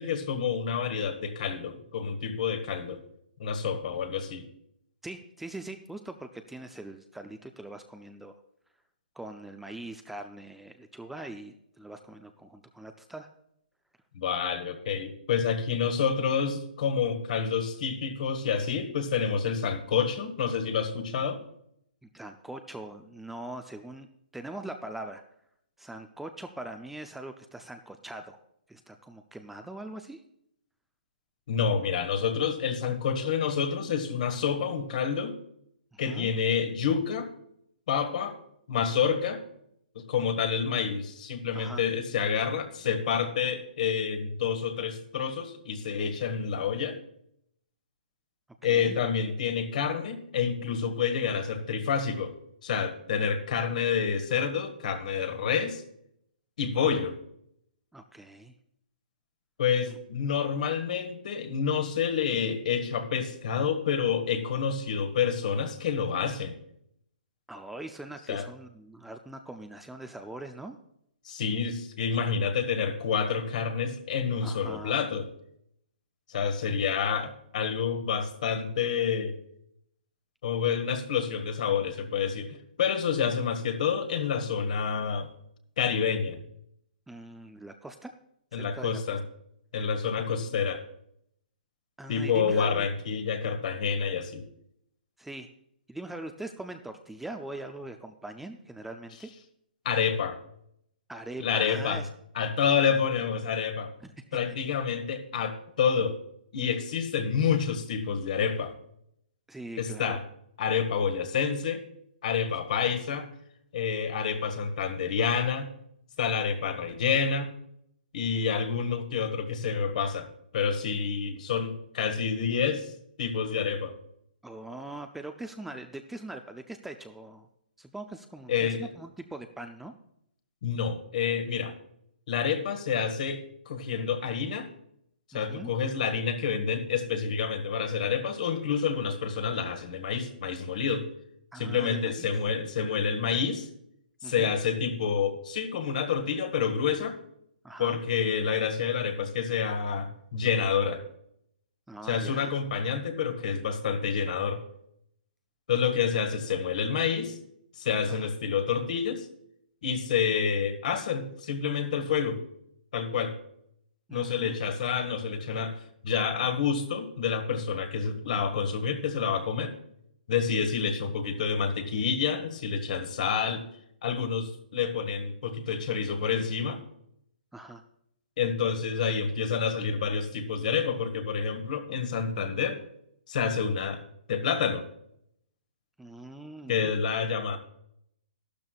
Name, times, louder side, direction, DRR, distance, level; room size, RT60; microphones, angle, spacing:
voice 1, 0.0-3.0 3.4-4.4 14.1-21.4 31.5-35.4 36.0-37.3 37.9-38.4 38.7-39.4 39.9-47.0 48.6-52.3 52.6-55.8 56.6-57.1 59.6-66.6 68.3-68.5 71.2-75.3 76.3-79.3 80.4-85.3 85.8-86.4 88.5-89.2 89.7-90.8 92.1-94.4 99.8-100.3 101.4-102.0 102.3-103.9 104.3-106.2 106.5-108.7 109.8-110.2 110.6-111.8 112.2-113.3 113.7-115.7 116.2-117.5 118.1-120.3 120.5-122.9 123.2-123.9 128.5-128.9 130.6-131.7 132.3-134.7 135.3-141.1 141.5-143.7 144.2-147.2 147.8-151.0 152.1-154.6 155.7-157.4 157.8-159.3 159.8-162.4 162.9-163.3 164.1-165.8 166.0-169.7 170.3-173.6 174.0-176.8 178.4-182.8 183.3-184.0 184.3-184.8 186.7-187.6, left 6 dB, 55° left, 7 dB, 1.5 m, -28 dB
voice 2, 5.0-8.3 9.2-13.3 22.0-24.1 24.3-25.2 25.8-28.4 28.7-30.2 35.9-36.3 41.5-41.8 48.6-49.0 57.9-58.5 67.5-70.8 74.4-75.0 87.1-88.1 88.5-89.2 90.3-90.4 92.0-92.9 95.2-95.5 95.9-99.3 101.1-102.1 102.8-102.9 104.0-104.4 109.5-110.2 124.4-127.5 127.8-129.9 135.3-135.7 141.5-142.3 144.2-144.5 147.6-148.0 151.9-152.5 158.1-158.3 164.1-164.6 177.5-177.8 186.0-186.9, right 2 dB, 5° right, 6 dB, 0.6 m, -42 dB
13.5 x 12.0 x 2.4 m, 0.72 s
figure-of-eight pair, 130°, 5 cm